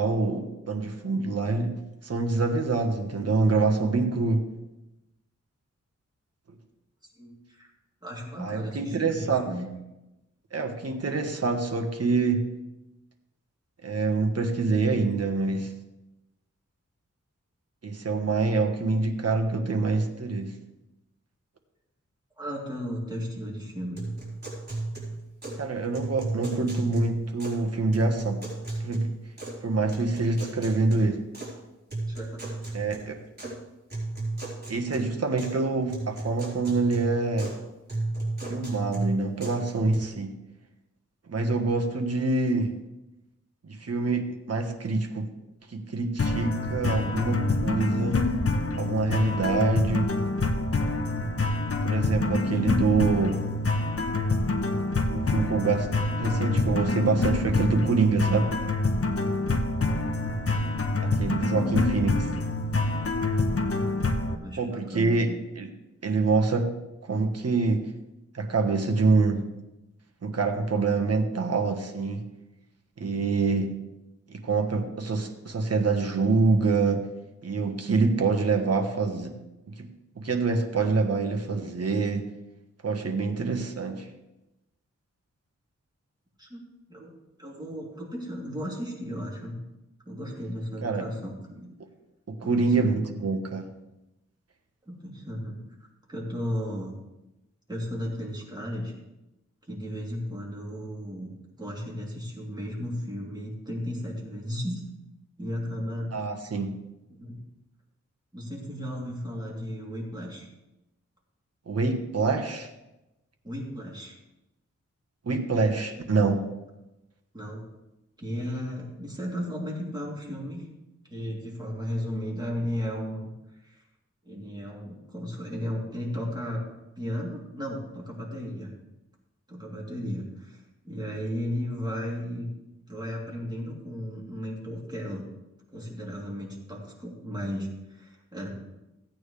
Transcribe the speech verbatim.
o pano de fundo lá são desavisados, entendeu? É uma gravação bem crua. Sim. Acho bacana. Aí eu fiquei interessado. É, eu fiquei interessado, só que é, eu não pesquisei ainda, mas esse é o mais, é o que me indicaram que eu tenho mais interesse. Qual é o teu, teu estilo de filme? Cara, eu não, gosto, não curto muito filme de ação. Por mais que eu esteja descrevendo ele. É, é, esse é justamente pela a forma como ele é filmado e não pela ação em si. Mas eu gosto de, de filme mais crítico, que critica alguma coisa, alguma realidade. Por exemplo, aquele do um filme que eu gosto, recente que eu gostei bastante foi aquele do Coringa, sabe? Aquele do Joaquin Phoenix. Pô, porque ele, ele mostra como que é a cabeça de um, um cara com problema mental, assim, e, e como a, a so- a sociedade julga, e o que ele pode levar a fazer, o que, o que a doença pode levar ele a fazer. Pô, achei bem interessante. Eu, eu vou, tô pensando, vou assistir, eu acho. Eu gostei dessa Cara, indicação. o Coringa é muito bom, cara. Tô pensando, porque eu tô, eu sou daqueles caras que de vez em quando eu gosto de assistir o mesmo filme trinta e sete vezes e acaba. Ah, sim. Não sei se tu já ouviu falar de Whiplash. Whiplash? Whiplash, Whiplash, não. não? Que é, de certa forma, equipar um filme que, de forma resumida, ele é um, ele é um, como se fosse, ele é um, ele toca piano? Não, toca bateria, toca bateria. E aí ele vai, vai aprendendo com um mentor que é consideravelmente tóxico, mas era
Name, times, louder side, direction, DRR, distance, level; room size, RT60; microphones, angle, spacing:
voice 1, 0.0-1.8 2.0-4.5 8.4-9.5 10.5-12.5 13.8-15.7 17.8-20.5 25.6-28.4 28.8-29.1 29.6-31.2 32.7-33.2 34.7-37.5 38.5-40.3 41.3-42.8 43.6-45.3 45.7-48.2 48.8-50.1 51.8-53.4 55.1-55.9 56.2-58.5 61.0-62.3 64.6-65.7 66.0-66.7 67.1-67.9 68.3-69.4 70.2-72.3 73.0-73.7 74.3-77.1 77.4-79.3 79.7-79.9 80.2-82.3 82.8-84.1 90.8-91.1 92.3-93.7 106.1-106.8 111.7-112.7 115.2-116.5, right 3 dB, 55° right, 4 dB, 1.4 m, -26 dB
voice 2, 7.2-7.7 8.0-9.7 22.4-24.0 32.1-32.6 59.4-59.7 64.3-65.3 86.4-86.6 86.9-89.6 90.0-91.7 92.4-93.0 94.9-95.6 96.1-96.9 97.7-98.9 99.7-101.3 101.6-104.8 105.4-106.1 107.2-107.4 108.3-110.5 113.4-114.2 117.3-117.6 118.2-120.6 121.1-123.3 123.6-123.8 124.2-126.6 126.9-128.7 129.5-132.5 132.9-135.3 135.7-138.5, equal, 15° right, -4 dB, 3.2 m, -35 dB
sound 1, 24.0-25.6 25.9-27.6 27.9-29.6 29.9-31.5 31.9-33.5 33.9-35.6 35.9-37.6 37.9-40.0, right 2 dB, 35° right, 4.4 m, -33 dB
sound 2, 46.2-64.3, left 2 dB, 50° left, 1.0 m, -26 dB
16.0 x 9.1 x 3.3 m, 0.96 s
wide cardioid pair, 105°, 29 cm